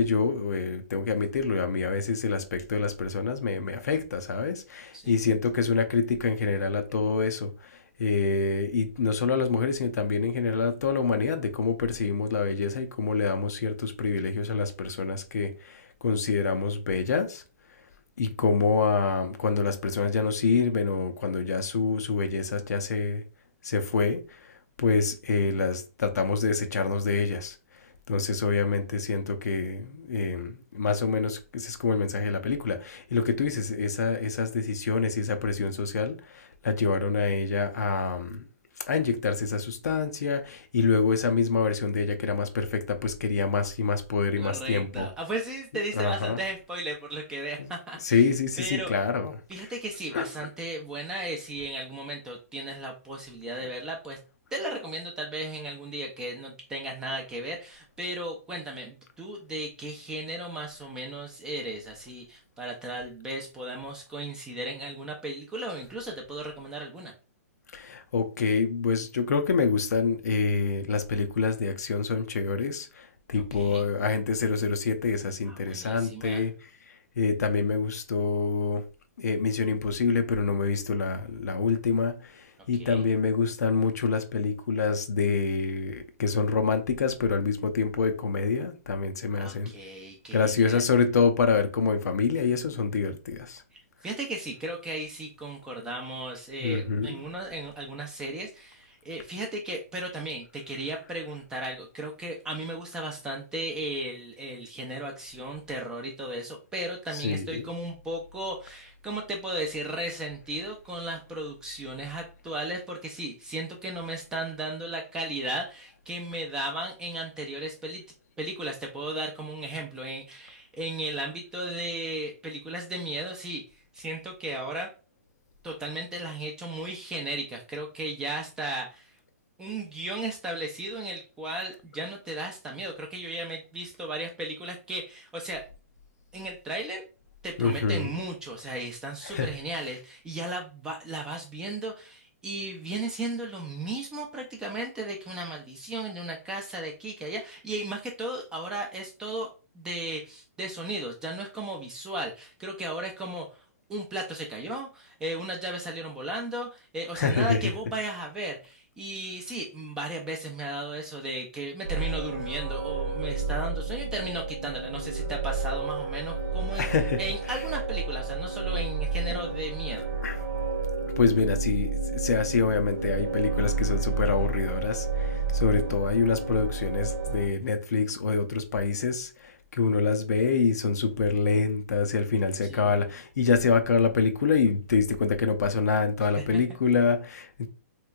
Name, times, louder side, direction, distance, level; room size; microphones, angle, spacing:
voice 1, 0.0-17.4 18.2-23.2 23.6-24.2 24.8-27.6 28.1-38.5 38.9-45.1 45.7-46.4 47.6-49.7 50.1-50.5 53.6-53.7 67.7-76.5 77.2-78.8 79.2-89.7 90.3-93.6 96.6-97.2 107.1-107.7 137.6-138.2 139.2-139.6 139.8-140.0 157.1-158.0 166.7-167.8 169.3-169.5 170.2-170.4 171.2-187.7, left 5 dB, 85° left, 0.5 m, -26 dB
voice 2, 44.4-48.2 48.6-48.9 49.5-54.2 54.5-67.1 73.3-73.8 75.5-76.5 82.7-83.1 89.3-90.8 94.0-118.0 118.4-123.6 123.9-124.9 125.6-129.1 129.6-135.6 136.3-137.0 137.4-149.5 149.7-153.5 153.9-166.9 167.2-170.1 182.7-183.0 186.3-186.6, right 1 dB, 10° right, 0.4 m, -35 dB
sound 1, 161.8-177.5, right 4 dB, 85° right, 1.0 m, -30 dB
3.3 x 3.0 x 2.3 m
hypercardioid pair, 160°, 9 cm